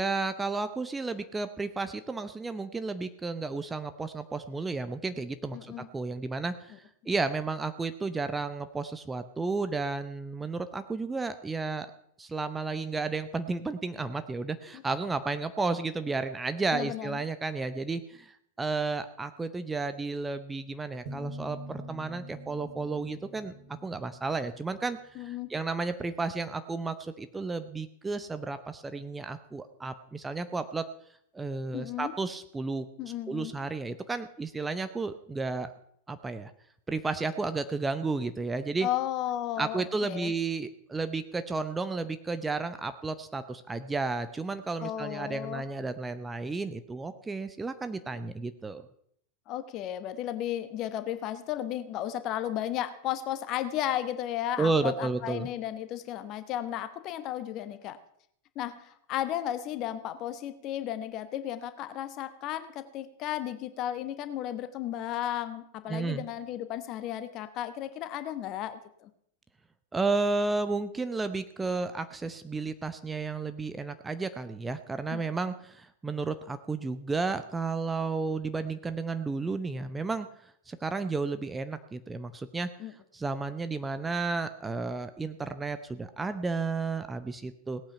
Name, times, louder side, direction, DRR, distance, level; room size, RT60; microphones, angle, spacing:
voice 1, 0.0-11.9 12.2-23.5 23.8-30.8 31.3-32.9 33.3-35.7 36.1-36.5 36.9-38.9 39.6-48.9 54.6-55.5 65.9-66.2 69.9-80.3 80.7-82.7 83.1-87.8, right 3 dB, 10° right, 10 dB, 0.7 m, -32 dB
voice 2, 5.5-5.9 14.7-14.8 16.7-17.2 25.1-25.5 31.7-32.1 33.0-33.5 38.8-40.3 44.8-45.6 49.5-58.0 58.5-69.1 75.1-75.2 82.8-82.9, left 11 dB, 35° left, 11 dB, 1.2 m, -34 dB
sound 1, 21.1-24.7, equal, 45° right, 2.5 m, -44 dB
18.0 x 8.7 x 5.6 m, 0.69 s
figure-of-eight pair, 90°, 0 cm